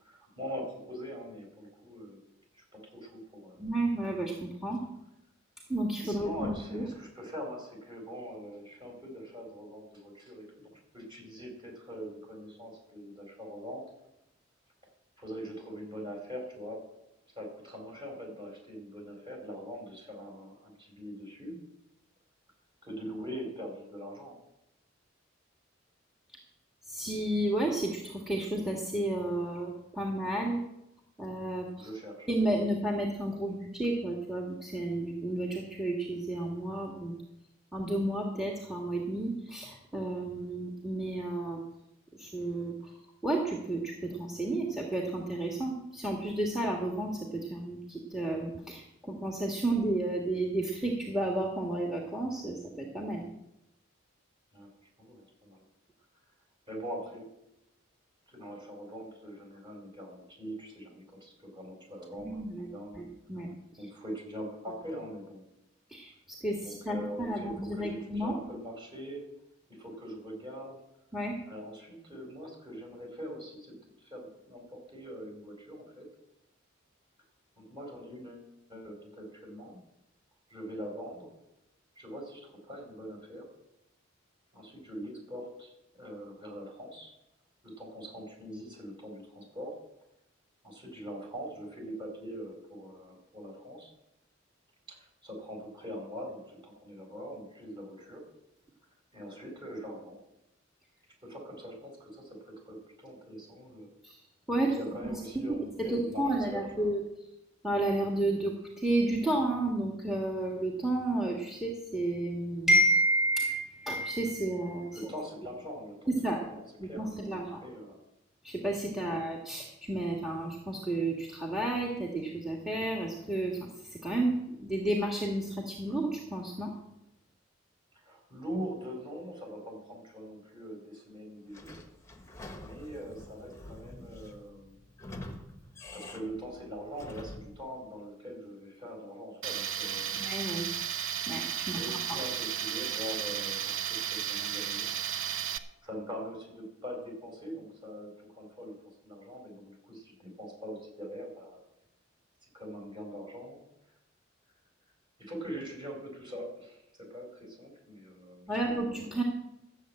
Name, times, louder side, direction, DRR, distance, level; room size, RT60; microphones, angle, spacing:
voice 1, 0.0-2.2 2.5-3.6 6.0-10.4 10.9-13.8 15.2-16.8 17.3-21.6 22.8-24.4 31.7-32.3 54.5-54.7 55.0-55.6 56.7-57.3 58.3-63.0 63.8-65.5 66.6-69.2 69.7-70.8 71.5-76.1 77.6-79.8 80.5-81.3 81.9-83.5 84.5-87.1 87.6-89.7 90.6-93.9 94.9-98.2 99.1-100.2 101.2-103.9 104.7-106.9 114.9-118.0 119.0-119.2 127.9-131.8 132.6-134.8 135.9-140.2 141.6-144.9 145.5-148.8 149.0-151.6 152.5-153.6 155.2-159.2, equal, 25° right, 0 dB, 4.8 m, -43 dB
voice 2, 3.6-4.8 5.7-6.9 26.9-30.6 31.2-31.9 32.3-37.1 37.7-41.6 42.2-42.9 43.2-53.2 62.2-62.7 62.9-63.5 65.9-68.4 71.1-71.4 104.0-104.2 104.5-104.8 105.1-105.2 105.8-107.0 107.6-115.1 116.1-116.4 116.8-117.6 118.4-126.7 140.2-140.7 141.3-142.0 158.5-159.2, right 1 dB, ahead, 0 dB, 1.5 m, -31 dB
Sliding door / Squeak, 131.5-137.6, left 1 dB, 15° left, 1.2 m, -47 dB
Tools, 139.4-145.6, right 9 dB, 85° right, 0.8 m, -34 dB
13.0 x 7.4 x 8.7 m, 0.86 s
head